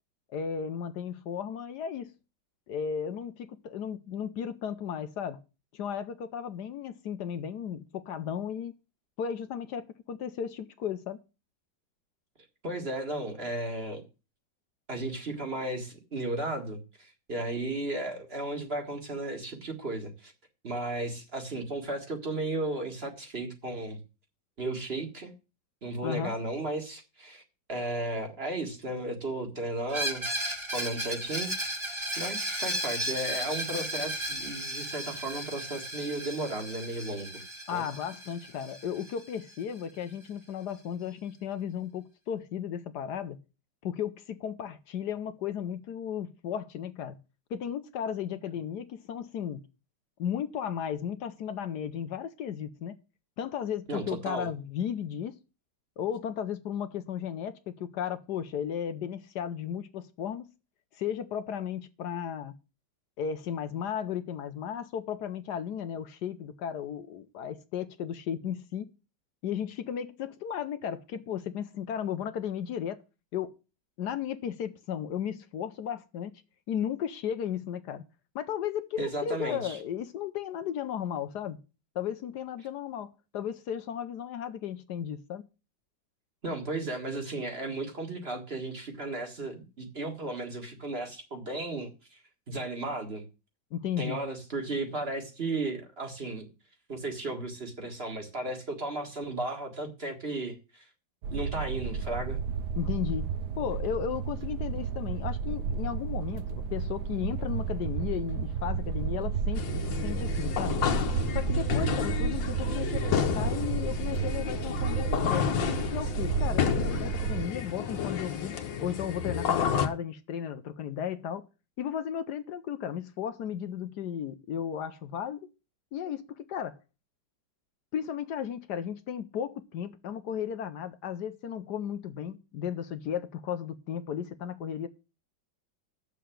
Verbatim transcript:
é, me mantenho em forma e é isso. É, eu não fico, eu não, não piro tanto mais, sabe? Tinha uma época que eu tava bem assim também, bem focadão e foi justamente a época que aconteceu esse tipo de coisa, sabe? Pois é, não, é, a gente fica mais neurado, e aí é, é onde vai acontecendo esse tipo de coisa. Mas, assim, confesso que eu tô meio insatisfeito com meu shape, não vou negar Aham. não, mas é, é isso, né? Eu tô treinando, comendo certinho, mas faz parte. É, é um processo, de certa forma, um processo meio demorado, né? Meio longo, Ah, né? bastante, cara. Eu- o que eu percebo é que a gente, no final das contas, eu acho que a gente tem uma visão um pouco distorcida dessa parada, porque o que se compartilha é uma coisa muito forte, né, cara? Porque tem muitos caras aí de academia que são, assim, muito a mais, muito acima da média em vários quesitos, né? Tanto às vezes Não, porque o cara total. vive disso, ou tantas vezes por uma questão genética, que o cara, poxa, ele é beneficiado de múltiplas formas, seja propriamente para é, ser mais magro e ter mais massa, ou propriamente a linha, né, o shape do cara, o, o- a estética do shape em si. E a gente fica meio que desacostumado, né, cara? Porque, pô, você pensa assim, caramba, eu vou na academia direto, eu, na minha percepção, eu me esforço bastante e nunca chega a isso, né, cara? Mas talvez é porque não seja, Exatamente. isso não tenha nada de anormal, sabe? Talvez isso não tenha nada de anormal. Talvez seja só uma visão errada que a gente tem disso, sabe? Não, pois é, mas assim, é, é muito complicado porque a gente fica nessa, eu pelo menos eu fico nessa, tipo, bem desanimado. Tem Entendi. horas porque parece que, assim, não sei se já ouviu essa expressão, mas parece que eu tô amassando barro há tanto tempo e não tá indo, fraga. Entendi. Pô, eu, eu consigo entender isso também. Eu acho que em, em algum momento, a pessoa que entra numa academia e, e faz academia, ela sente, se sente assim, sabe? Só que depois, cara, depois de um tempo eu comecei a gostar e eu comecei a levar isso de uma forma mais séria. E é o quê? Cara, eu vou pra academia, boto um fone de ouvido, ou então eu vou treinar com a minha namorada, a gente treina trocando ideia e tal, e vou fazer meu treino tranquilo, cara. Me esforço na medida do que eu acho válido, e é isso, porque, cara, principalmente a gente, cara, a gente tem pouco tempo, é uma correria danada. Às vezes você não come muito bem dentro da sua dieta por causa do tempo ali, você tá na correria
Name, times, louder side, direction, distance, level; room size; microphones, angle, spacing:
voice 1, 0.3-2.1 2.7-5.4 5.7-8.7 9.2-11.2 26.0-26.3 37.7-43.4 43.8-47.2 47.5-49.6 50.2-53.0 53.4-55.3 56.0-60.5 60.9-62.5 63.2-68.9 69.4-73.0 73.3-73.5 74.0-76.3 76.7-78.0 78.3-81.6 81.9-85.5 93.7-94.2 102.8-103.3 103.6-110.8 111.3-115.5 115.9-121.4 121.8-125.5 125.9-126.8 127.9-134.9, left 8 dB, 70° left, 1.2 m, -35 dB
voice 2, 12.6-14.0 14.9-20.3 20.6-24.0 24.6-25.3 25.8-27.4 27.7-30.4 30.7-31.5 31.8-37.4 37.7-37.9 53.9-54.5 79.0-79.8 86.4-92.2 92.5-93.2 94.0-96.5 96.9-100.9 101.3-102.4, right 2 dB, 35° right, 1.9 m, -34 dB
Screech, 29.9-39.5, right 1 dB, 15° right, 1.7 m, -35 dB
sound 1, 101.2-117.4, right 6 dB, 70° right, 1.4 m, -32 dB
sound 2, 109.5-119.9, left 7 dB, 90° left, 1.8 m, -31 dB
8.4 x 6.9 x 7.5 m
omnidirectional pair, 2.0 m